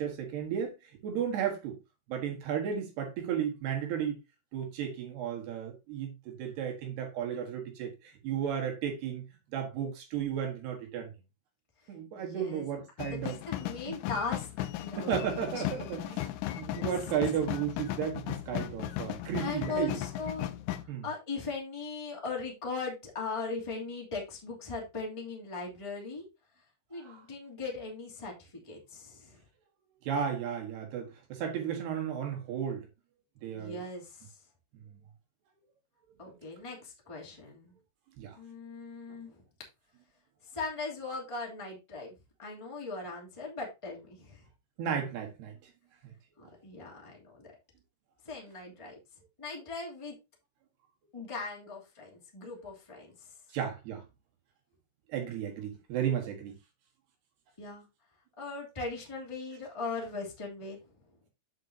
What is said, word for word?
year, second year, you don't have to. But in third year, it's particularly mandatory to checking all the, the, the, the- I think the college authority check you are taking the books to you and not returning. I don't know Yes, what kind that is of the main task. what kind of rules is that? It's kind of uh, creepy, And right? also, Hmm. uh, if any uh, records or if any textbooks are pending in library, we didn't get any certificates. Yeah, yeah, yeah. The, the certification on on hold. They are. Yes. Hmm. Okay, next question. Yeah. Mm, sunrise walk or night drive? I know your answer, but tell me. Night, night, night. Night. Uh, yeah, I know that. Same night drives. Night drive with gang of friends, group of friends. Yeah, yeah. Agree, agree. Very much agree. Yeah. Uh, traditional wear or western wear?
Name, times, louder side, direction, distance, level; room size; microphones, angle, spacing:
voice 1, 0.0-1.8 2.1-4.2 4.5-9.2 9.5-11.1 11.9-13.4 13.9-14.0 15.0-20.0 20.9-21.1 27.0-27.2 30.0-32.9 33.4-33.8 34.7-34.8 36.3-36.4 38.2-38.4 44.8-45.7 46.0-46.1 46.4-46.5 53.5-54.0 55.1-56.6, right 8 dB, 65° right, 3.1 m, -34 dB
voice 2, 11.8-12.6 13.1-15.5 16.6-16.9 19.4-20.5 20.8-26.2 26.9-29.4 33.5-34.4 36.2-37.7 38.3-39.4 40.5-44.4 46.6-47.5 48.2-49.0 49.4-50.1 51.1-53.3 57.6-57.9 58.4-60.9, left 4 dB, 15° left, 1.3 m, -39 dB
sound 1, 13.0-20.8, left 14 dB, 85° left, 3.2 m, -36 dB
8.2 x 8.1 x 2.8 m
omnidirectional pair, 5.7 m